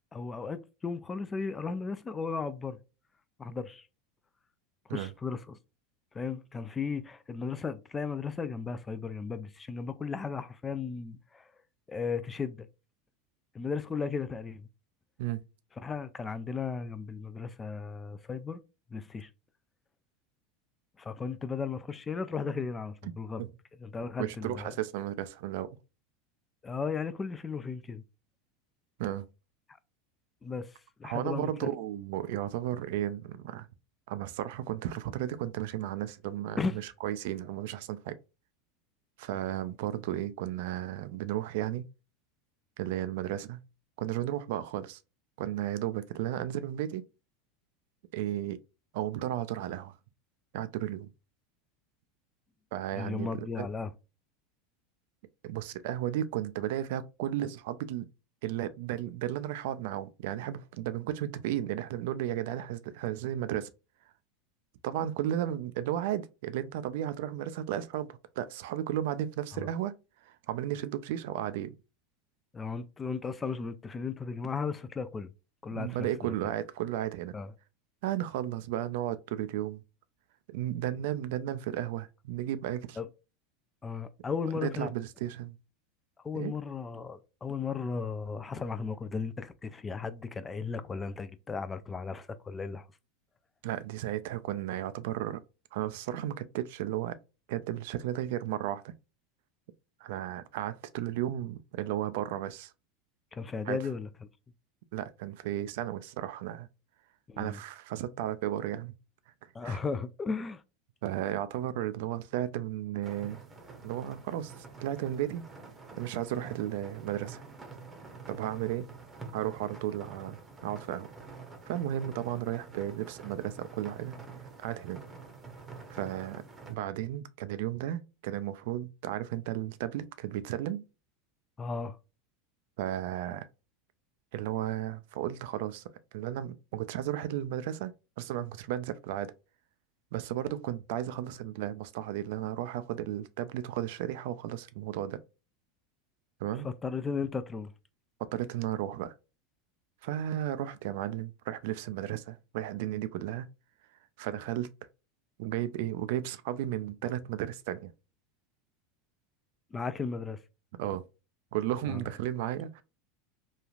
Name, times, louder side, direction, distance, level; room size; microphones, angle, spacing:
voice 1, 0.1-2.8 3.4-3.9 4.9-5.6 6.1-11.5 11.9-12.7 13.5-14.7 15.8-18.6 18.9-19.3 21.0-23.4 23.8-24.8 26.6-28.0 30.4-30.7 31.0-31.7 36.6-36.8 53.0-53.9 69.5-69.7 72.5-75.3 75.6-76.3 77.3-77.5 83.0-83.1 83.8-84.9 86.2-92.9 103.3-104.1 107.3-107.6 109.5-110.6 131.6-132.0 146.6-147.7 159.7-160.4 161.9-162.0, left 5 dB, 20° left, 0.3 m, -35 dB
voice 2, 24.2-25.8 29.0-29.3 31.0-33.7 34.1-38.2 39.2-41.9 42.8-43.6 44.0-45.0 45.4-47.0 48.1-48.6 48.9-49.9 50.5-51.1 52.7-53.7 55.4-58.1 58.4-63.7 64.8-69.9 70.2-71.7 75.7-77.3 78.0-79.8 80.5-83.0 84.5-85.6 86.3-86.5 93.6-95.4 95.7-97.2 97.5-98.9 100.0-102.7 103.7-103.8 104.9-106.7 107.4-108.9 109.6-109.8 111.0-113.4 113.8-114.5 114.8-115.4 116.0-117.4 118.3-118.9 119.3-121.1 121.7-124.1 124.6-125.0 125.9-130.8 132.8-133.5 134.3-135.8 136.1-139.3 140.1-145.2 146.4-146.7 148.3-149.1 150.0-153.5 154.2-154.7 155.4-157.9 160.8-161.0 161.5-162.8, right 12 dB, 65° right, 0.3 m, -34 dB
sound 1, 113.0-126.7, right 4 dB, 20° right, 0.8 m, -48 dB
3.1 x 2.3 x 2.4 m
hypercardioid pair, 90°, 0 cm